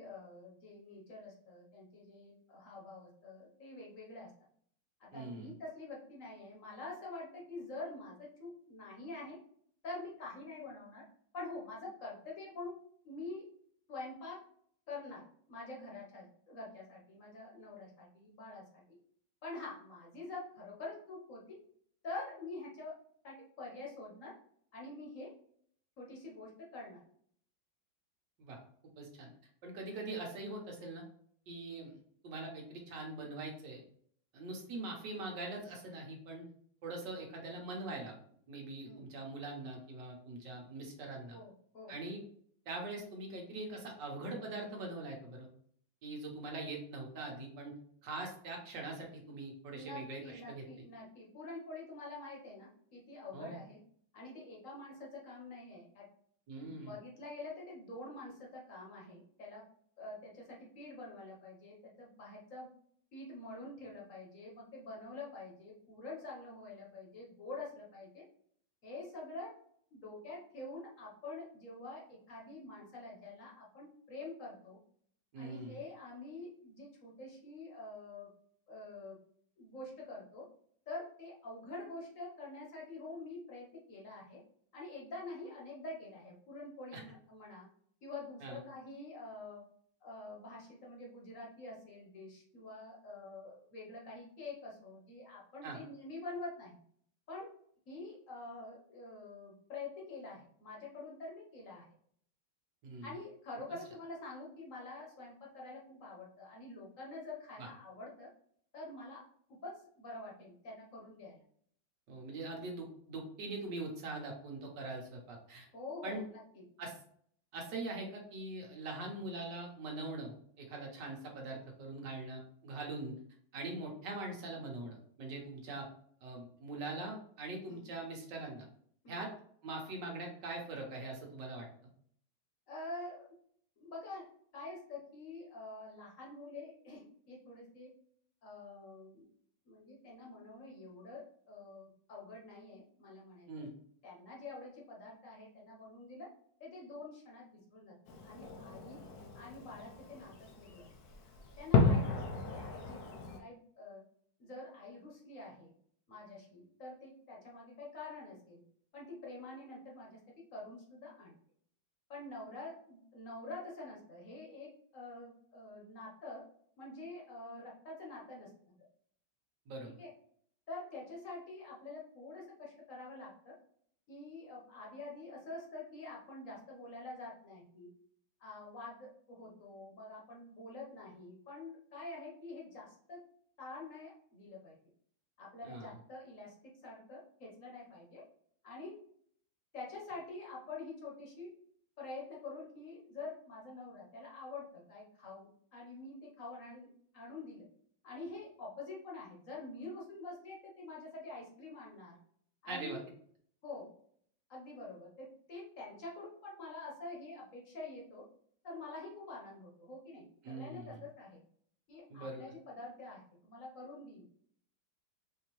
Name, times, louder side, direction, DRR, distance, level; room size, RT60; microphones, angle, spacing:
voice 1, 0.0-4.3 5.0-9.4 9.8-11.0 11.3-12.7 13.0-13.4 13.9-14.4 14.9-15.2 15.5-18.8 19.4-21.6 22.0-22.9 23.2-24.3 24.7-25.3 26.0-27.0 38.8-39.1 41.3-41.9 49.7-53.8 54.1-56.1 56.6-59.6 60.0-62.7 63.1-68.2 68.8-69.5 69.9-74.8 75.4-78.3 78.7-79.2 79.6-80.5 80.9-84.4 84.7-87.7 88.0-89.6 90.0-96.8 97.3-97.5 97.9-101.8 103.0-108.3 108.7-109.2 109.5-111.4 115.7-116.6 125.6-125.7 127.7-127.8 129.0-129.2 132.7-133.3 133.8-134.3 134.5-137.9 138.4-139.3 139.6-143.7 144.0-146.3 146.6-147.9 148.2-149.0 149.3-150.9 151.6-153.0 153.4-154.0 154.4-155.7 156.1-158.6 158.9-160.2 160.5-161.3 162.1-166.4 166.8-168.7 170.0-170.1 170.7-173.6 174.1-177.9 178.4-183.2 183.6-184.8 185.4-188.2 188.6-189.0 189.7-191.5 192.0-196.9 197.1-197.6 198.0-202.2 202.6-203.0 203.6-203.9 204.5-208.2 208.6-211.4 211.9-214.2, left 2 dB, 50° left, -3 dB, 1.2 m, -47 dB
voice 2, 5.1-5.5 28.4-28.6 29.0-29.3 29.6-31.0 31.5-31.9 32.2-33.8 34.3-36.4 36.8-38.2 38.5-41.4 41.9-42.2 42.7-45.5 46.0-47.7 48.0-50.6 53.3-53.6 56.5-56.9 75.3-75.8 86.9-87.0 88.4-88.6 95.6-95.8 102.8-103.1 107.6-107.7 112.1-115.7 116.0-116.2 116.8-117.0 117.5-123.1 123.5-125.9 126.2-128.7 129.1-129.3 129.6-131.7 143.5-143.7 151.8-152.0 169.7-170.0 185.6-185.9 202.7-203.0 210.4-211.0 212.1-212.4, right 2 dB, 65° right, 0 dB, 1.6 m, -42 dB
Fireworks, 148.1-153.4, left 4 dB, 70° left, 0.9 m, -34 dB
4.6 x 2.8 x 3.0 m, 0.62 s
omnidirectional pair, 2.1 m